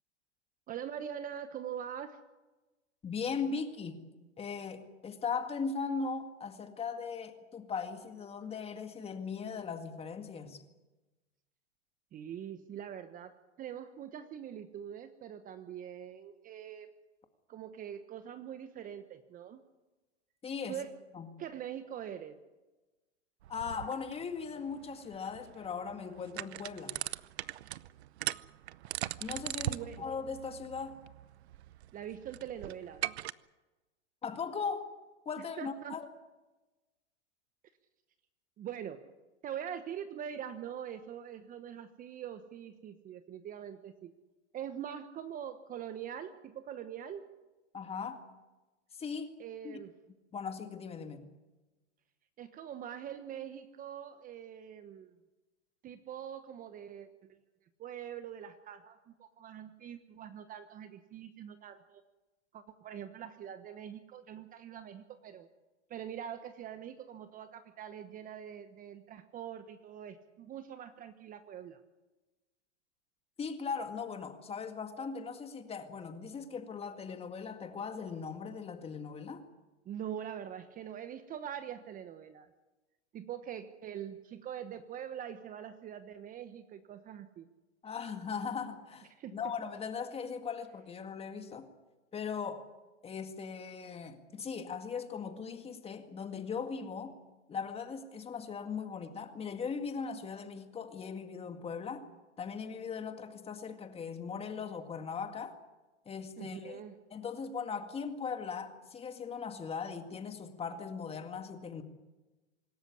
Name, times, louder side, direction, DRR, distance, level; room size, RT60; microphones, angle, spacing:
voice 1, 0.7-2.2 12.1-16.9 17.5-19.6 20.7-20.9 21.4-22.4 29.7-30.0 31.9-33.1 35.6-36.0 38.6-39.0 39.4-44.1 44.5-47.3 49.4-49.9 52.4-55.1 55.8-57.1 57.8-62.0 62.5-65.5 65.9-71.8 79.8-82.5 83.1-87.5 89.2-89.4 106.4-106.9, right 9 dB, 25° right, 11 dB, 1.1 m, -43 dB
voice 2, 3.0-4.0 4.4-10.6 20.4-20.8 21.1-21.3 23.5-27.0 29.2-31.0 34.2-34.9 35.3-36.1 47.7-48.2 48.9-49.3 49.6-49.8 50.3-51.3 73.4-79.4 87.8-91.7 92.1-92.7 93.0-97.2 97.5-102.1 102.4-105.6 106.1-106.8 107.1-111.8, left 5 dB, 15° left, 7 dB, 2.0 m, -39 dB
sound 1, 23.4-33.3, right 14 dB, 65° right, 0.8 m, -41 dB
25.5 x 13.5 x 9.8 m, 1.1 s
hypercardioid pair, 125°, 35 cm